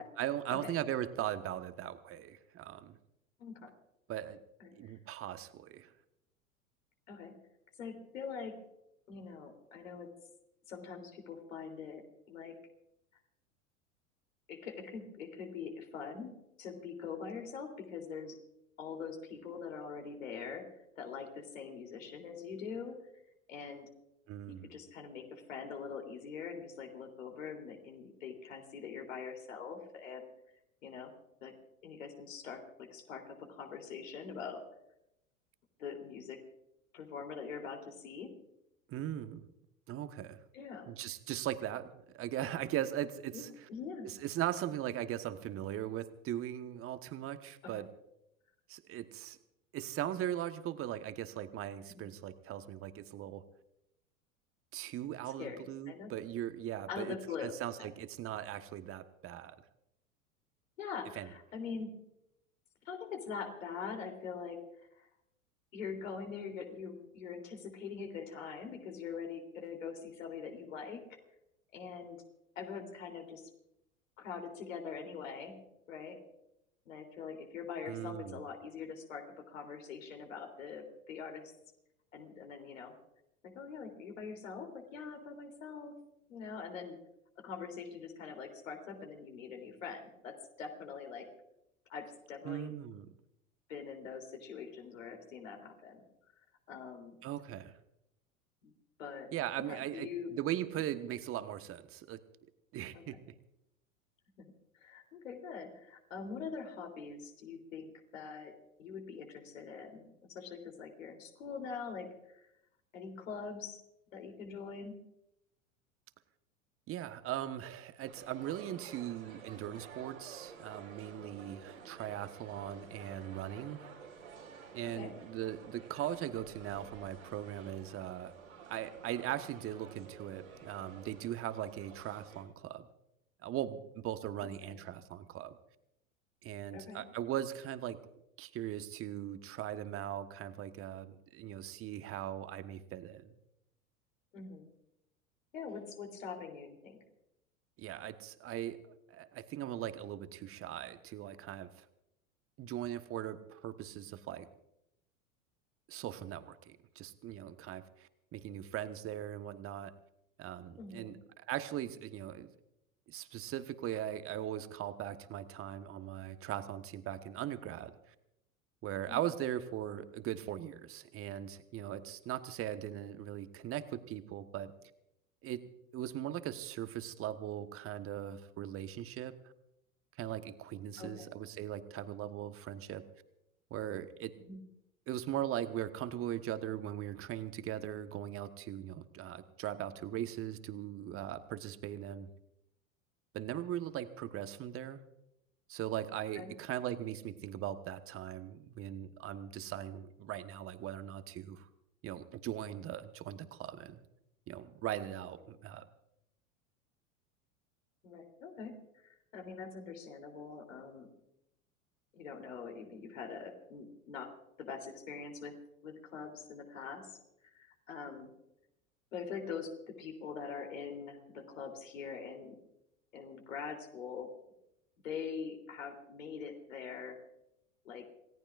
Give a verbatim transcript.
I don't I don't think Okay. I've ever thought about it that way, um, Okay. but Alright. possibly. Okay. 'Cause I feel like, you know, I know it's sometimes people find it, like it could it could it could be fun to be go by yourself because there's all those people that are already there that like the same musician as you do, and you could Mm. just kinda make a friend a little easier and just, like, look over and they and they kinda see that you're by yourself and, you know, like and you guys can start like, spark up a conversation about the music performer that you're about to see. Mm, okay. Yeah. Just just like that? I gue I guess it's it's Mm, yeah. it's it's not something, like, I guess I'm familiar with doing all too much, Okay. but s it's it sounds very logical, but, like, I guess, like, my Mhm. experience, like, tells me, like, it's a little too out of the Scary, blue, kind of? but you're yeah, Out but of the it's it blue, sounds like okay. it's not actually that bad. Yeah, If any. I mean, I don't think it's that bad, I feel like you're going there, you're get you you're anticipating a good time because you're already gonna go see somebody that you like, and everyone's kind of just crowded together anyway, right? And I feel like if you're by yourself, it's a lot Mm. easier to spark up a conversation about the the artists and and then, you know, like, "Oh, yeah, like, you're by yourself?" Like, "Yeah, I'm by myself." You know, and then a conversation just kind of, like, sparks up and then you meet a new friend. That's definitely, like I've s definitely Mm. been in those situations where I've seen that happen. Um Okay. but, Yeah, I mean, yeah, I do I you the way you put it makes a lot more sense, like Okay. Okay, good. Um, what other hobbies do you think that you would be interested in? Especially 'cause, like, you're in school now, like, any clubs that you could join? Yeah, um, it's I'm really into endurance sports, um, mainly triathlon and running, Okay. and the the college I go to now for my program is, uh I I actually did look into it, um, they do have, like, a triathlon club. Uh, well, both a running and Okay. triathlon club, and I Okay. I was kind of, like, curious to try them out, kind of like, uh, you know, see how I may fit in. Mhm. Yeah, what's what's stopping you, you think? Yeah, it's I I think I'm, like, a little bit too shy to, like, kind of join it for the purposes of, like social networking, just, you know, kind of making new friends there and whatnot, um, and Mhm. actually, s you know, specifically, I I always call back to my time on my triathlon team back in undergrad, where I was Okay. there for a good four years, and, you know, it's not to say I didn't really connect with people, but it it was more like a surface level kind of relationship, kinda like acquaintances, I Okay. would say, like, type of level of friendship, where it Mhm. it was more like we're comfortable with each other when we were training together, going out to, you know, uh, drive out to races to, uh, participate in them, but never really, like, progressed from there. So, like, I it Okay. kinda, like, makes me think about that time when I'm deciding right now, like, whether or not to, you know, join the join the club and, you know, ride it out, uh Right, okay. I mean, that's understandable, um, you don't know, you you've had a n not the best experience with with clubs in the past, um, but I feel like those the people that are in the clubs here in in grad school, they have made it their, like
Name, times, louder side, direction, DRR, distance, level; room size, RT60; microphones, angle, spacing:
voice 1, 0.2-3.0 4.1-4.4 4.7-5.9 24.3-24.7 38.9-39.5 39.9-40.4 40.9-43.5 44.0-47.9 48.7-49.4 49.7-53.4 54.7-57.1 57.4-59.6 61.2-61.3 77.9-78.4 92.4-93.1 97.2-97.7 99.3-102.2 102.7-103.2 116.9-123.8 124.7-128.3 128.7-132.9 133.4-135.6 136.4-138.0 138.4-143.3 147.8-148.8 149.1-151.8 152.6-154.5 155.9-159.9 160.4-161.2 161.5-162.5 163.1-168.0 168.8-174.7 175.4-175.6 175.9-179.3 180.2-183.1 183.7-184.3 185.1-192.3 193.3-195.0 195.7-201.7 202.0-204.0 204.5-205.9, right 12 dB, 30° right, 9 dB, 1.3 m, -39 dB
voice 2, 3.4-3.7 4.6-4.9 7.1-7.4 7.8-8.6 9.1-10.1 10.7-12.6 14.5-18.4 18.8-23.0 23.5-23.9 24.5-30.3 30.8-31.1 31.4-31.6 31.8-34.6 35.8-36.4 36.9-38.4 40.5-40.9 43.3-44.1 47.6-47.7 51.9-52.1 55.4-56.1 56.9-57.9 60.8-62.0 62.9-65.1 65.7-71.0 71.7-72.2 72.6-73.5 74.2-75.6 75.9-76.2 76.9-81.5 82.1-82.9 83.4-86.0 86.3-87.0 87.4-91.3 91.9-92.7 93.7-96.0 96.7-97.2 98.6-98.7 99.0-99.3 99.6-100.3 102.9-103.2 104.4-104.5 104.8-108.5 108.8-112.4 112.9-113.8 114.1-115.0 124.8-125.2 134.6-134.9 136.7-137.1 144.3-144.7 145.5-147.0 160.8-161.1 169.1-169.2 181.0-181.3 184.4-184.6 196.4-196.5 205.5-205.6 208.0-208.8 209.3-211.1 212.1-215.6 215.8-217.2 217.4-218.3 219.1-222.6 223.1-224.3 225.0-227.2 227.9-228.1, left 6 dB, 65° left, 4 dB, 3.4 m, -44 dB
sound 1, 118.0-132.4, right 6 dB, 75° right, 3.8 m, -52 dB
27.5 x 17.5 x 2.5 m, 0.81 s
figure-of-eight pair, 85°, 42 cm